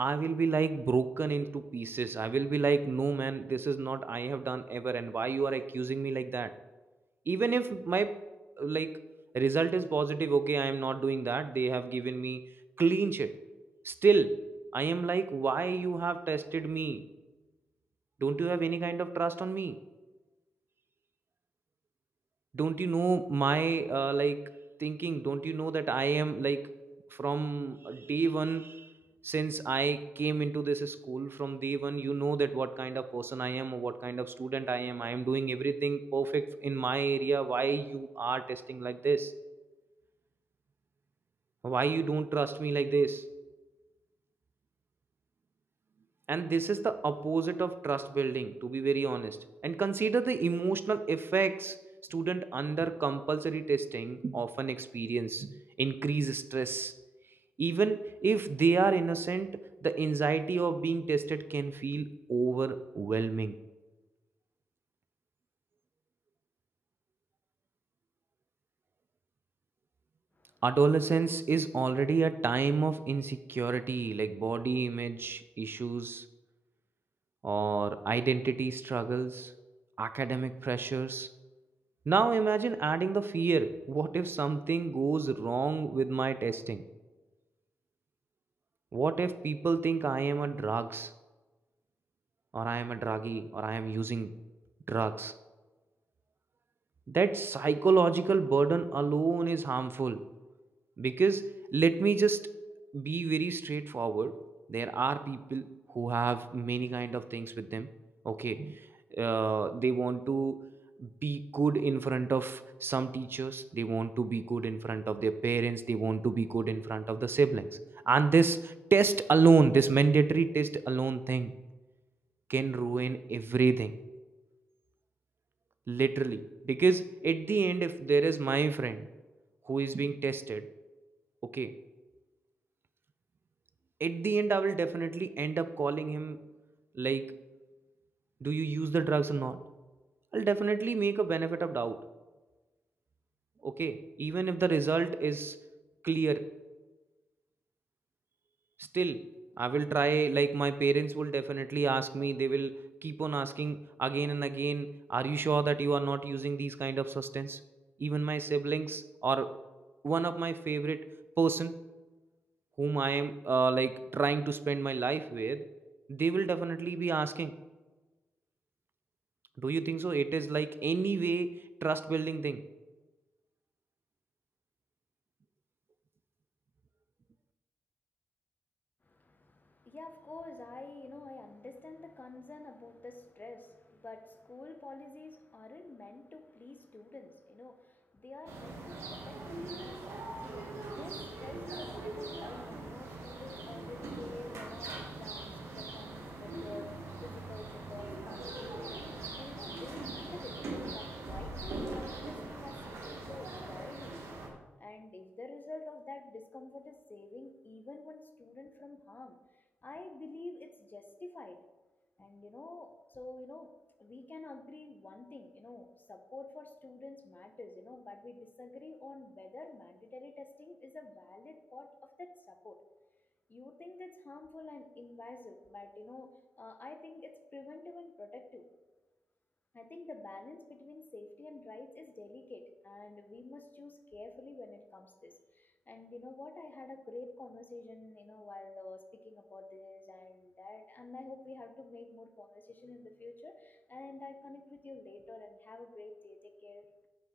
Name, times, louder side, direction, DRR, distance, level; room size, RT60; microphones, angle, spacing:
voice 1, 0.0-6.5 7.3-8.2 8.6-9.0 9.3-12.4 12.8-13.3 13.8-14.5 14.7-17.1 18.2-19.8 22.5-24.5 24.8-26.7 27.1-28.9 29.2-39.3 41.6-43.3 46.3-49.4 49.6-51.8 52.1-56.9 57.6-63.6 70.6-76.2 77.4-79.5 80.0-81.3 82.1-86.8 88.9-91.1 92.5-94.3 94.9-95.3 97.1-100.3 101.0-102.5 102.9-104.4 104.7-107.9 108.2-108.8 109.1-110.7 111.0-117.7 118.1-121.5 122.5-123.9 125.9-129.1 129.7-130.7 131.4-131.8 134.0-136.4 136.9-137.4 138.4-139.6 140.3-142.0 143.6-145.6 146.0-146.5 148.8-149.3 149.6-157.6 158.0-159.6 160.0-161.1 161.4-161.8 162.8-165.7 166.1-167.5 169.6-172.6, right 4 dB, 50° right, 13 dB, 0.4 m, -30 dB
voice 2, 179.0-197.0 197.2-199.0 199.4-200.6 200.9-204.3 204.8-211.6 212.2-213.7 214.0-222.8 223.5-228.7 229.7-247.1, left 2 dB, 40° left, 7 dB, 1.0 m, -49 dB
sound 1, 188.5-204.5, right 2 dB, 75° right, 1.5 m, -42 dB
9.4 x 5.6 x 3.8 m, 1.2 s
supercardioid pair, 40°, 5 cm